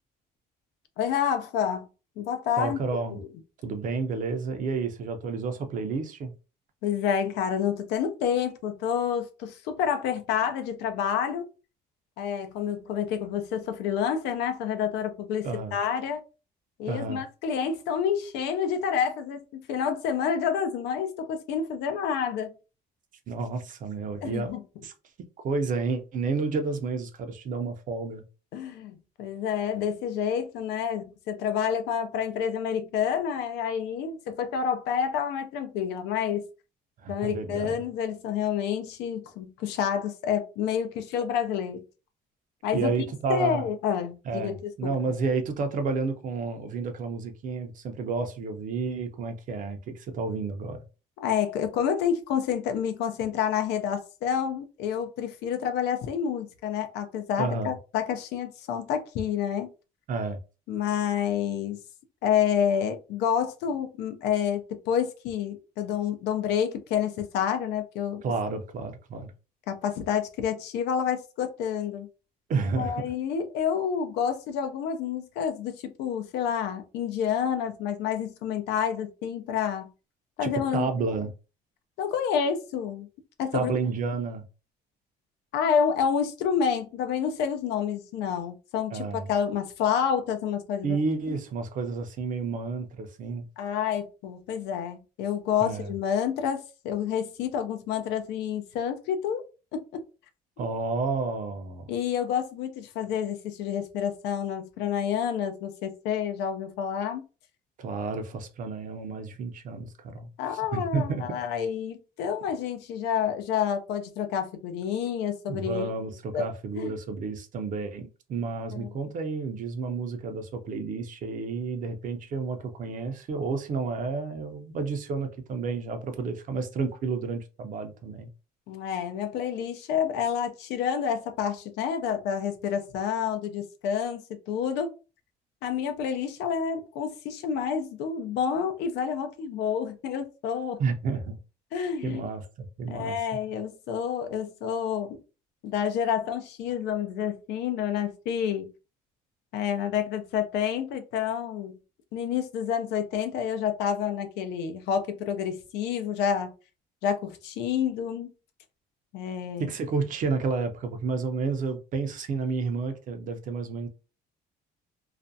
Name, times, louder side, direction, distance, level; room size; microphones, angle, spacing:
voice 1, 1.0-1.9 2.2-2.8 3.1-3.3 6.8-11.5 12.2-16.2 16.8-22.5 24.2-24.6 28.5-36.4 37.1-41.8 42.6-44.6 51.2-59.7 60.7-61.8 62.2-68.2 69.7-72.1 72.8-79.9 80.4-80.9 82.0-83.1 83.4-83.7 85.5-91.0 91.3-91.4 93.6-99.4 99.7-100.0 100.6-100.7 101.9-107.2 110.4-115.9 116.3-116.5 116.7-116.9 118.7-118.9 128.7-134.9 135.6-140.8 141.7-142.2 142.9-145.2 145.6-148.7 149.5-151.8 152.1-156.5 157.0-158.3 159.1-159.7, left 8 dB, 85° left, 0.5 m, -29 dB
voice 2, 2.6-3.2 3.6-6.3 15.4-15.8 16.9-17.2 23.3-24.5 24.8-24.9 25.4-28.2 37.0-37.8 42.7-43.6 44.3-50.8 57.4-57.7 60.1-60.4 68.2-69.3 72.5-73.0 80.4-81.3 83.5-84.5 88.9-89.3 90.8-93.5 95.6-95.9 100.6-101.9 107.8-110.3 110.7-111.2 115.5-128.3 140.8-141.4 142.0-143.2 159.6-163.9, right 4 dB, 50° right, 0.5 m, -31 dB
2.4 x 2.1 x 2.6 m
cardioid pair, 110°, 17 cm